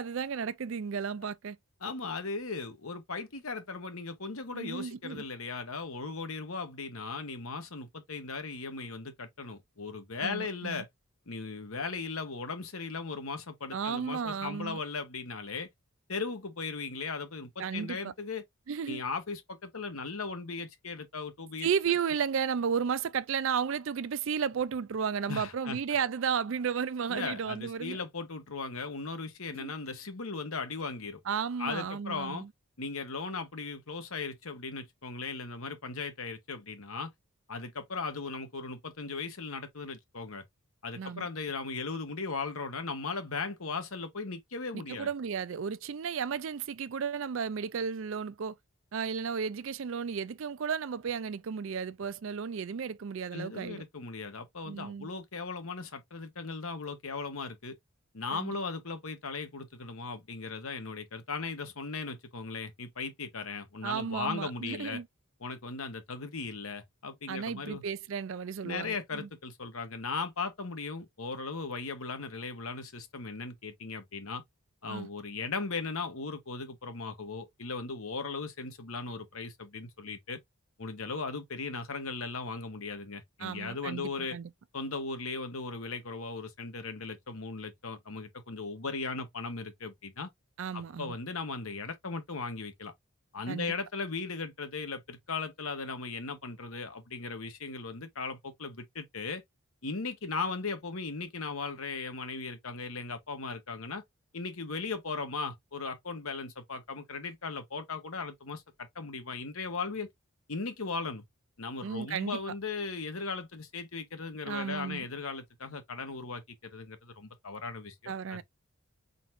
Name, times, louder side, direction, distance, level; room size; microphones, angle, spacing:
voice 1, 0.0-1.6 4.5-5.2 10.2-10.8 13.7-14.8 17.6-18.1 18.7-19.0 21.6-28.0 29.5-29.7 31.3-32.5 41.0-41.2 44.7-48.6 48.9-53.8 54.7-55.1 58.3-58.6 63.8-65.1 67.3-69.3 74.9-75.1 83.4-84.5 90.6-91.1 93.5-93.8 111.8-112.4 114.5-115.0 118.1-118.4, right 6 dB, 60° right, 0.4 m, -33 dB
voice 2, 1.8-10.9 11.3-15.7 16.1-18.4 18.9-21.7 25.3-25.8 27.1-31.2 31.6-32.4 32.8-37.1 37.5-40.4 40.8-45.1 53.3-57.8 58.1-65.0 65.4-67.8 68.6-74.4 74.8-80.4 80.8-84.4 84.7-90.3 90.7-92.9 93.3-99.4 99.8-104.0 104.3-110.1 110.5-111.2 111.6-118.4, left 4 dB, 75° left, 1.2 m, -37 dB
4.5 x 4.0 x 2.5 m
head